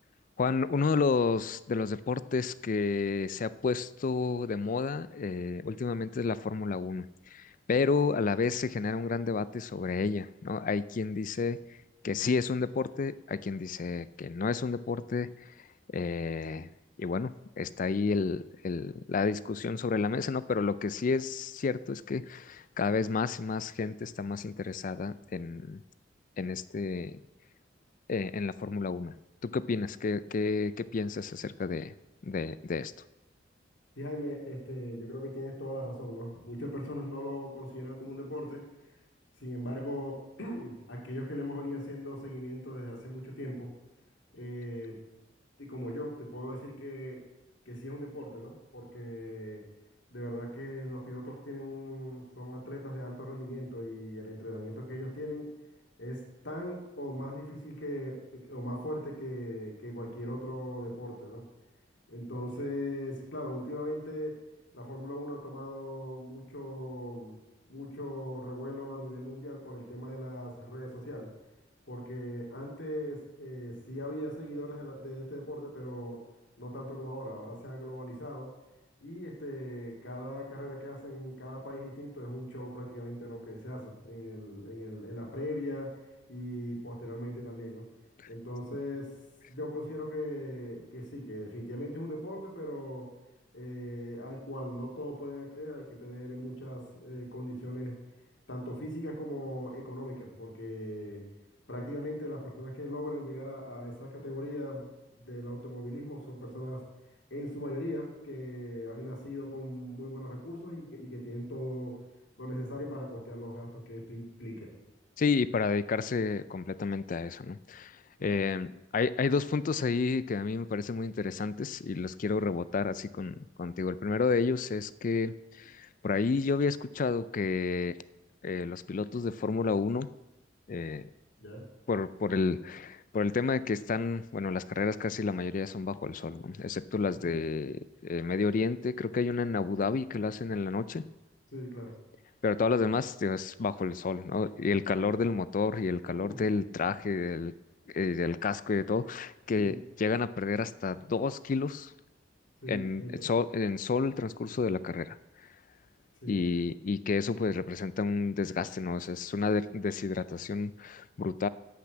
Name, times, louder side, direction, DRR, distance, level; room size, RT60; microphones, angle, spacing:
voice 1, 0.4-11.8 12.0-15.5 15.9-16.7 17.0-25.8 26.4-27.2 28.1-29.1 29.4-31.9 32.2-32.9 115.2-128.0 128.4-130.1 130.7-131.1 131.9-141.0 142.4-147.5 147.9-151.9 152.7-155.2 156.3-161.5, left 4 dB, 45° left, 17 dB, 0.4 m, -30 dB
voice 2, 34.0-38.7 39.4-43.7 44.3-45.0 45.6-47.2 47.6-49.7 50.1-55.5 56.0-61.5 62.1-64.4 64.7-67.4 67.7-71.3 71.9-76.2 76.6-78.5 79.0-86.0 86.3-87.9 88.3-89.2 89.5-93.1 93.5-98.0 98.5-101.2 101.7-104.9 105.1-106.8 107.3-112.0 112.4-114.7 118.2-118.3 131.4-131.7 137.2-137.3 141.5-142.0 146.2-146.4 149.6-149.8 152.6-153.1 156.2-156.4, equal, 80° left, -1 dB, 2.8 m, -39 dB
12.0 x 6.1 x 8.3 m, 0.98 s
head